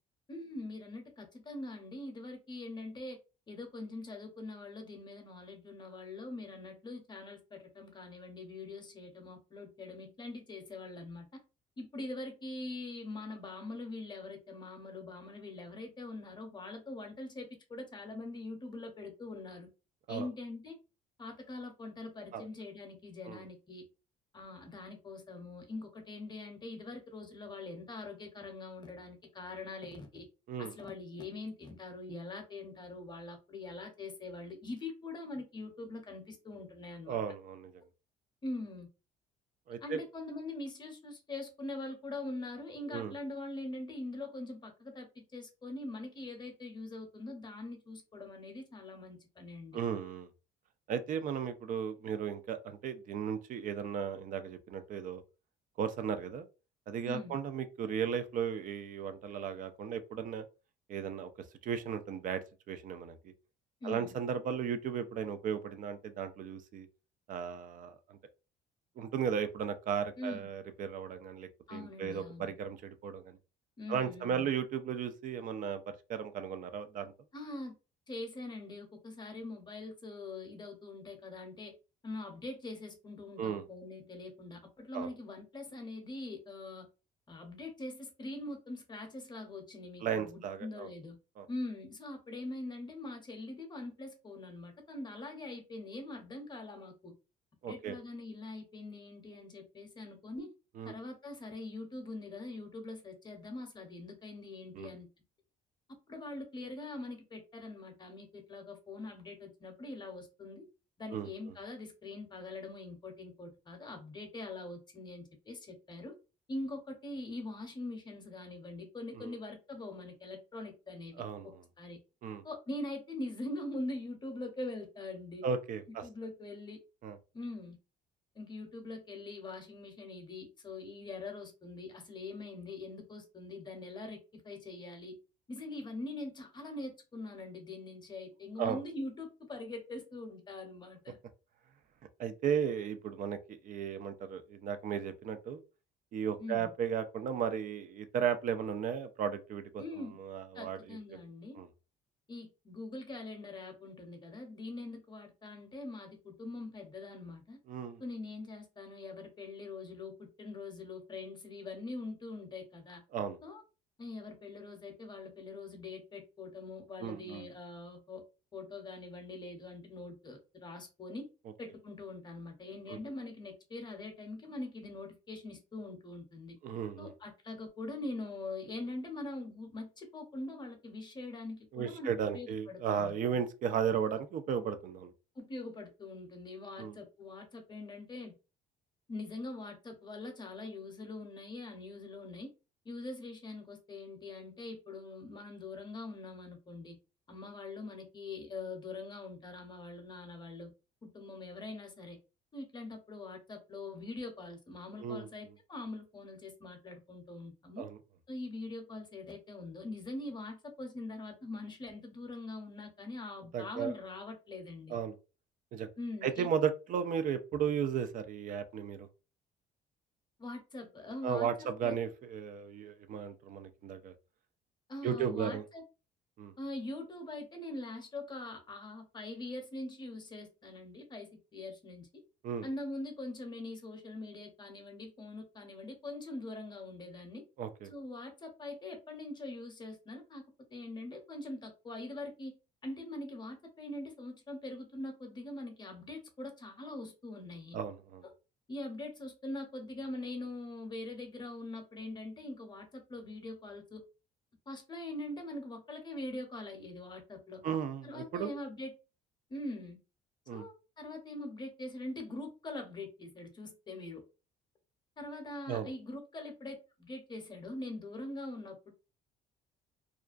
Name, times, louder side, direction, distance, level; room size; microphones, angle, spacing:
voice 1, 0.3-3.2 3.5-11.4 11.8-19.7 20.1-20.8 21.2-23.8 24.3-30.2 30.6-37.2 38.4-38.9 39.8-49.8 57.1-57.4 63.8-64.1 70.2-70.5 71.7-72.5 73.8-74.5 77.3-77.7 78.1-81.7 82.0-86.9 87.3-91.2 91.5-97.1 97.7-100.5 100.8-105.1 106.1-110.7 111.0-116.1 116.5-122.0 122.4-125.4 125.9-126.8 127.3-127.8 128.4-135.2 135.5-141.2 146.4-146.7 149.8-150.2 150.5-151.6 152.3-157.6 158.0-163.0 163.4-163.6 164.0-168.2 168.5-171.3 171.6-176.6 177.0-183.1 185.4-188.3 189.1-192.5 192.8-197.0 197.3-200.7 201.0-202.2 202.5-207.9 208.3-215.0 216.0-216.5 220.4-222.0 224.9-225.8 226.6-232.1 232.6-237.4 237.9-240.5 240.7-242.5 242.8-247.8 248.7-254.0 254.7-257.6 258.0-258.9 259.5-260.0 260.5-264.2 265.2-268.9, left 2 dB, 25° left, 0.7 m, -43 dB
voice 2, 37.1-37.8 39.7-40.0 42.9-43.2 49.7-50.3 50.9-55.2 55.8-56.5 56.9-60.4 60.9-61.3 61.6-63.3 63.8-66.9 67.3-68.2 69.0-73.4 73.9-77.1 83.4-83.6 84.9-85.1 90.0-90.9 91.4-91.5 97.6-98.0 100.8-100.9 104.8-104.9 111.1-111.3 119.1-119.3 121.2-121.5 122.2-122.4 125.4-126.1 127.0-127.2 138.6-138.8 142.2-145.6 146.1-151.0 151.5-151.7 157.7-158.0 163.1-163.4 167.0-167.5 172.9-173.0 176.6-177.1 181.7-185.1 186.8-187.0 205.0-205.3 207.8-208.0 213.5-213.9 214.9-215.2 215.7-215.9 216.2-219.1 221.2-224.1 225.0-225.6 226.4-226.5 232.4-232.7 237.6-237.9 247.7-248.3 257.6-258.5 260.5-260.7 265.7-265.9, right 7 dB, 50° right, 0.4 m, -35 dB
2.4 x 2.1 x 2.4 m
cardioid pair, 110°, 17 cm